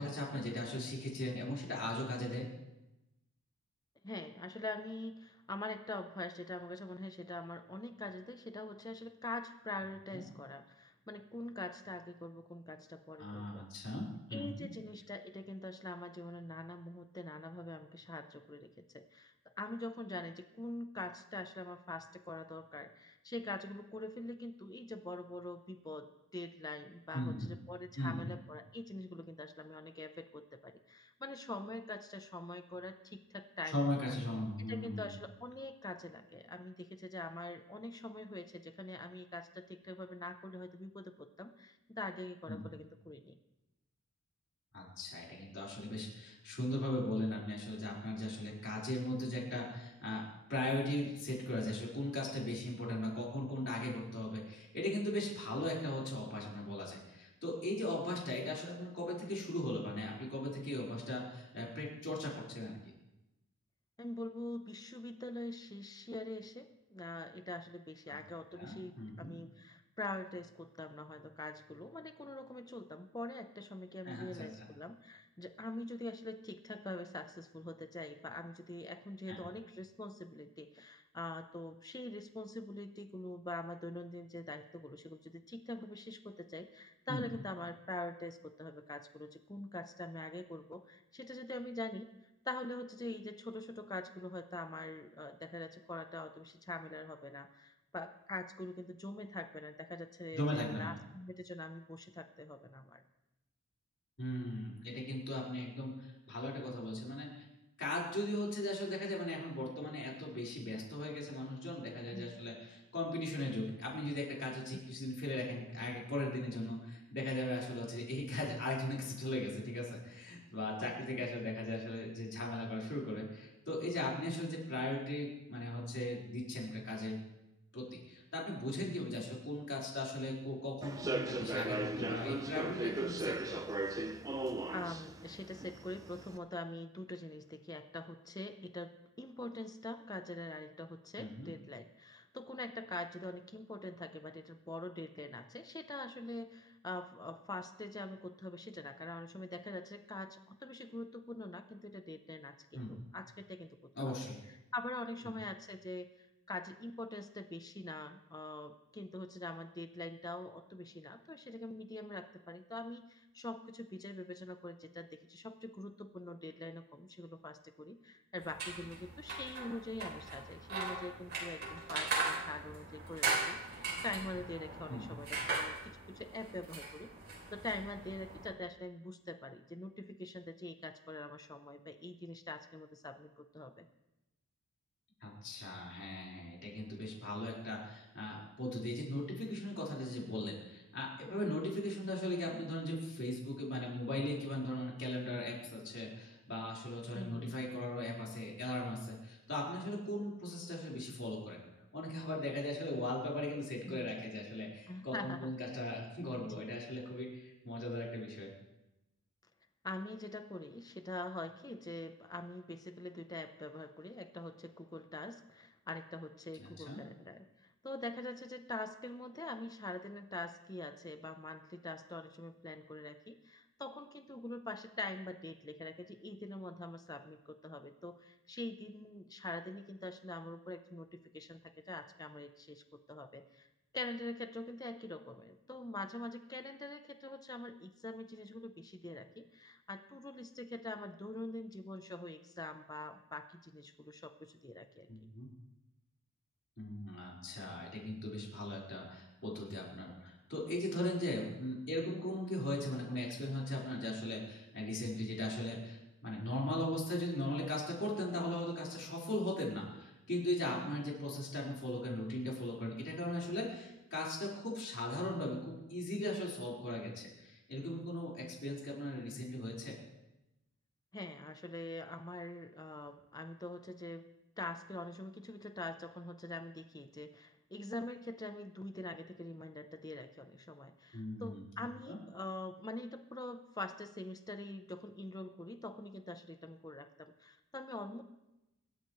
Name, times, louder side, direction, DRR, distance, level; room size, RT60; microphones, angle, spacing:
voice 1, 0.0-2.5 10.1-10.2 13.2-14.7 27.1-27.5 28.0-28.3 33.7-35.1 42.5-42.6 44.7-50.2 50.5-62.8 68.1-68.2 68.5-69.3 74.0-74.5 79.3-79.4 87.1-87.2 100.3-100.9 104.2-107.5 107.8-127.2 127.7-133.6 141.2-141.5 152.7-152.9 154.0-154.4 174.9-175.0 185.2-201.6 201.9-208.5 216.6-217.0 245.1-245.5 246.8-270.0 281.1-282.2, left 1 dB, 55° left, -4 dB, 4.7 m, -39 dB
voice 2, 4.0-13.7 14.3-34.2 34.6-43.4 64.0-92.1 92.4-103.0 112.1-112.4 120.8-120.9 121.2-121.3 129.0-129.2 134.7-154.2 154.5-183.9 191.3-191.5 197.1-197.5 203.9-204.1 204.9-205.5 206.5-206.7 209.8-233.7 233.9-245.1 260.7-260.9 271.1-274.3 274.6-288.2, left 2 dB, 15° left, 9 dB, 0.8 m, -45 dB
Human voice / Subway metro underground, 130.8-136.4, right 2 dB, 15° right, 0.5 m, -38 dB
sound 1, 168.4-178.5, right 3 dB, 45° right, 3.5 m, -39 dB
24.5 x 13.0 x 3.2 m, 0.92 s
head